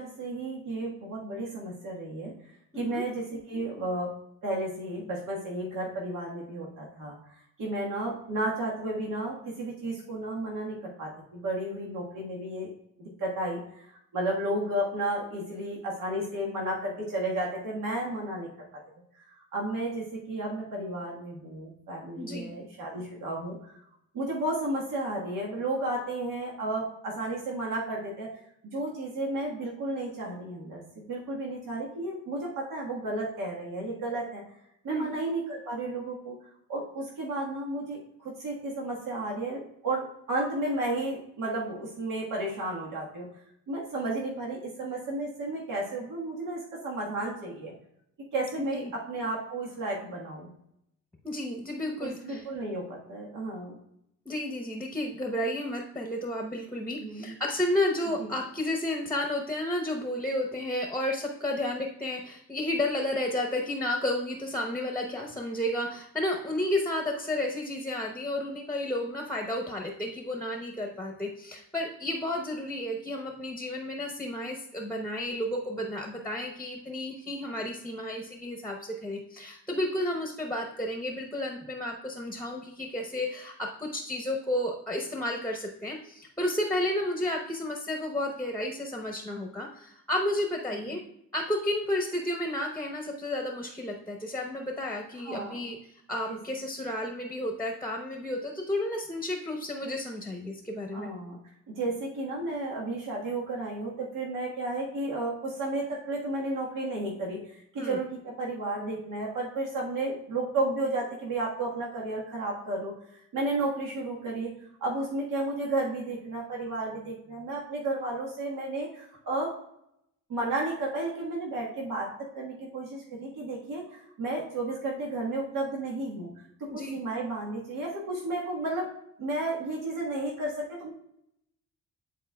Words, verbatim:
से ही ये बहुत बड़ी समस्या रही है कि हुँ, हुँ। मैं जैसे कि अ, पहले से ही बचपन से ही घर परिवार में भी होता था कि मैं ना ना चाहते हुए भी ना किसी भी चीज़ को ना मना नहीं कर पाती थी। बड़ी हुई नौकरी में भी ये दिक्कत आई। मतलब लोग अपना ईज़िली आसानी से मना करके चले जाते थे, मैं मना नहीं कर पाती थी। अब मैं जैसे कि अब मैं परिवार में हूँ, फैमिली जी। में शादीशुदा हूँ, मुझे बहुत समस्या आ रही है। लोग आते हैं अ, आसानी से मना कर देते हैं। जो चीज़ें मैं बिल्कुल नहीं चाह रही अंदर से, बिल्कुल भी नहीं चाह रही कि ये मुझे पता है वो गलत कह रहे हैं, ये गलत है। मैं हुँ, मना ही नहीं कर पा रही हूँ लोगों को और उसके बाद ना मुझे खुद से इतनी समस्या आ रही है और अंत में मैं ही मतलब उसमें परेशान हो जाती हूँ। मैं समझ ही नहीं पा रही इस समस्या में से मैं कैसे उभरूँ? मुझे ना इसका समाधान चाहिए कि कैसे मैं जी। अपने आप को इस लायक बनाऊँ? जी, जी, बिल्कुल। इस बिल्कुल नहीं हो पाता है। हाँ। जी, जी, जी। देखिए, घबराइए मत पहले तो आप बिल्कुल भी। हुँ। अक्सर ना जो जी। आपके जैसे इंसान होते हैं ना, जो भोले होते हैं और सबका ध्यान रखते हैं, यही डर लगा रह जाता है कि ना करूँगी तो सामने वाला क्या समझेगा, है ना? उन्हीं के साथ अक्सर ऐसी चीज़ें आती हैं और उन्हीं का ये लोग ना फ़ायदा उठा लेते हैं कि वो ना नहीं कर पाते। पर ये बहुत ज़रूरी है कि हम अपने जीवन में ना सीमाएँ स बनाएँ, लोगों को बना बताएँ कि इतनी ही हमारी सीमा है, इसी के हिसाब से करें। तो बिल्कुल हम उस पे बात करेंगे, बिल्कुल अंत में मैं आपको समझाऊँगी कि कैसे आप कुछ चीज़ों को अ, इस्तेमाल कर सकते हैं। पर उससे पहले ना मुझे आपकी समस्या को बहुत गहराई से समझना होगा। आप मुझे बताइए, आपको किन परिस्थितियों में ना कहना सबसे ज़्यादा मुश्किल लगता है? जैसे आपने बताया कि हाँ, अभी आपके जैसे ससुराल में भी होता है, काम में भी होता है, तो थोड़ा ना संक्षिप्त रूप से मुझे समझाइए इसके बारे में। हाँ, जैसे कि ना मैं अभी शादी होकर आई हूँ, तो फिर मैं क्या है कि अ, कुछ समय तक के लिए तो मैंने नौकरी नहीं करी कि हुँ, चलो ठीक है परिवार देखना है, पर फिर सबने रोक-टोक भी हो जाती है कि भई आप तो अपना करियर खराब करो। मैंने नौकरी शुरू करी, अब उसमें क्या मुझे घर भी देखना है, परिवार भी देखना है। मैं अपने घरवालों से मैंने अ, मना नहीं कर पाई लेकिन मैंने बैठ के बात तक करने की कोशिश करी कि देखिए, मैं चौबीस घंटे घर में उपलब्ध नहीं हूँ, तो कुछ जी, सीमाएँ बाँधनी चाहिए या फिर कुछ मेरे को मतलब मैं ये चीज़ें नहीं कर सकती तो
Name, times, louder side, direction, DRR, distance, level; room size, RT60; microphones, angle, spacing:
voice 1, 0.0-2.3 2.7-4.1 4.4-7.3 7.6-12.7 13.0-13.6 14.1-18.5 19.4-23.7 24.1-28.3 28.7-34.4 34.8-36.4 36.7-43.3 43.7-47.7 48.3-50.5 52.0-53.8 57.0-57.3 58.2-58.3 95.2-95.6 96.3-96.4 100.9-101.4 101.7-114.5 114.8-119.5 120.3-126.3 126.7-128.9 129.2-130.9, right 2 dB, 80° right, -3 dB, 1.6 m, -33 dB
voice 2, 2.7-3.0 22.2-22.5 34.9-35.1 48.5-48.9 51.2-52.5 54.3-91.0 91.3-95.8 96.1-101.1 107.8-108.0 126.7-126.9, left 1 dB, 5° left, 2 dB, 0.9 m, -32 dB
9.9 x 4.4 x 2.3 m, 0.76 s
cardioid pair, 100°, 31 cm